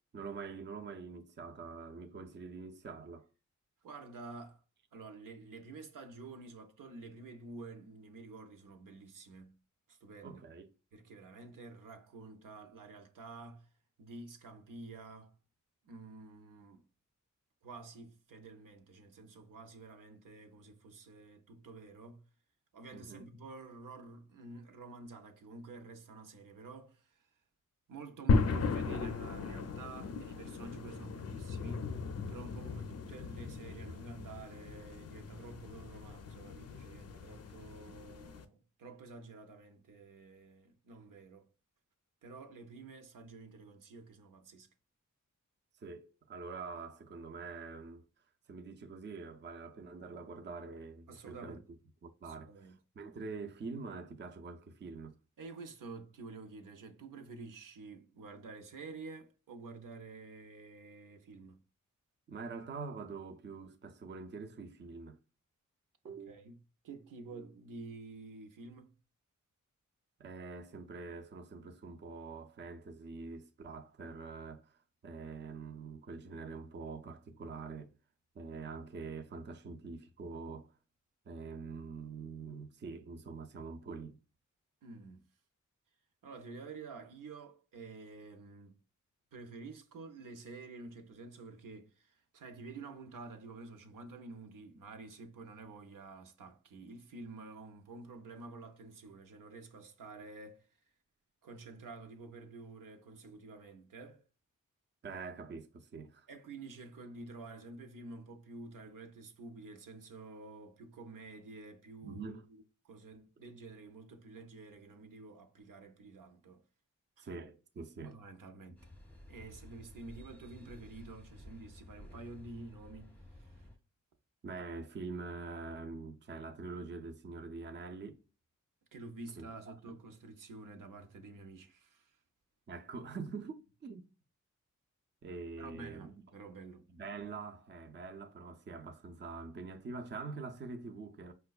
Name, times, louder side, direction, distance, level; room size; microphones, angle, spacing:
voice 1, 0.1-3.3 10.2-10.7 22.9-23.3 45.8-48.0 48.5-51.6 52.0-55.2 62.3-65.2 66.0-66.4 70.2-77.9 78.3-80.7 81.3-84.2 105.0-106.3 112.0-112.4 117.2-118.2 124.4-128.2 129.4-129.5 129.9-130.0 132.7-134.1 135.2-136.2 136.9-141.3, right 4 dB, 35° right, 0.4 m, -45 dB
voice 2, 3.8-4.6 4.9-9.6 9.9-10.4 10.9-13.7 14.0-15.4 15.8-16.8 17.6-22.2 22.7-27.3 27.9-32.0 32.3-41.5 42.2-44.7 51.1-51.6 52.2-52.8 55.4-61.6 66.0-66.6 66.8-69.0 84.8-85.3 86.2-88.8 89.3-100.7 101.4-104.2 106.3-116.6 117.2-117.3 118.0-118.9 119.3-123.7 128.9-132.2 135.6-136.9, right 3 dB, 85° right, 0.6 m, -50 dB
sound 1, 28.3-38.5, left 4 dB, 50° left, 0.4 m, -37 dB
sound 2, 118.8-123.8, left 1 dB, 5° left, 0.7 m, -54 dB
4.7 x 2.2 x 2.3 m
wide cardioid pair, 80°, 32 cm